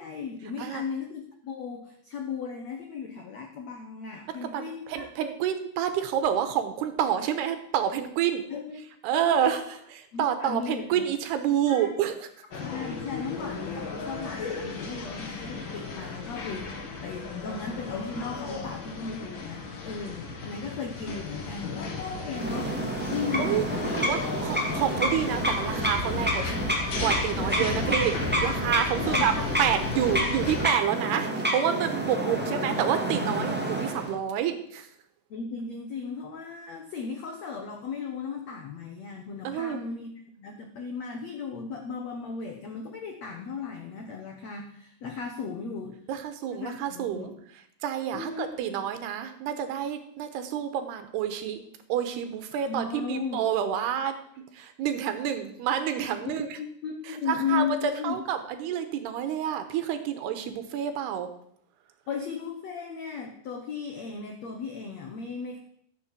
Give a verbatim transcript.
ใช่หรือไม่อันนึงก็คือบูชาบูอะไรนะที่มันอยู่แถวลาดกระบังอ่ะลาดกระบังเพนเพนกวินป้าที่เขาแบบว่าของคุณต่อใช่ไหมต่อเพนกวินเออต่อต่อเพนกวินอีชาบูใช่ใช่เมื่อก่อนเนี่ยเข้าร้านเสร็จปิดมาเข้าไปไปตรงนั้นเป็นออริจินอลของปากที่มันอยู่นะเอออันนั้นก็เคยกินเหมือนกันแล้วก็เป็นเนาะว่าของเขาดีนะแต่ราคาเขาแรงกว่าตีน้อยเยอะนะพี่ราคาเขาคือแบบแปดอยู่อยู่ที่แปดแล้วนะเพราะว่ามันบวกบุกใช่ไหมแต่ว่าตีน้อยอยู่ที่สามร้อยจริงจริงจริงเพราะว่าสิ่งที่เขาเสิร์ฟเราก็ไม่รู้นะว่าต่างไหมอ่ะคุณภาพมันมีแต่ปริมาณที่ดูมามามาเวทกันมันก็ไม่ได้ต่างเท่าไหร่นะแต่ราคาราคาสูงอยู่ราคาสูงราคาสูงใจอ่ะถ้าเกิดตีน้อยนะน่าจะได้น่าจะสู้ประมาณโอชิโอชิบุฟเฟ่ตอนที่มีโปรแบบว่าหนึ่งแถมหนึ่งมาหนึ่งแถมหนึ่งราคามันจะเท่ากับอันนี้เลยตีน้อยเลยอ่ะพี่เคยกินโอชิบุฟเฟ่เปล่าโอชิบุฟเฟ่เนี่ยตัวพี่เองในตัวพี่เองอ่ะไม่ไม่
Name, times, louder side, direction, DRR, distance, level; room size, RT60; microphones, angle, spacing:
voice 1, 0.0-5.1 8.5-8.8 9.1-9.6 10.1-10.8 11.6-11.9 12.6-16.7 17.0-22.7 23.1-24.2 27.4-27.5 29.0-29.5 32.2-32.8 35.3-46.0 46.5-47.3 48.1-48.5 52.7-53.4 56.2-58.2 60.4-60.5 62.1-65.6, left 5 dB, 75° left, 3 dB, 1.5 m, -36 dB
voice 2, 4.4-8.4 9.0-12.3 23.4-23.6 24.0-26.6 27.0-29.3 29.6-34.9 39.4-39.8 46.1-47.3 47.8-51.6 51.9-54.1 54.5-56.5 57.1-57.7 58.0-61.3, right 9 dB, 75° right, 9 dB, 3.0 m, -28 dB
sound 1, 12.5-30.7, left 4 dB, 55° left, 1.4 m, -35 dB
sound 2, 22.3-34.1, right 1 dB, 10° right, 0.6 m, -29 dB
14.0 x 6.8 x 7.3 m, 0.68 s
omnidirectional pair, 5.0 m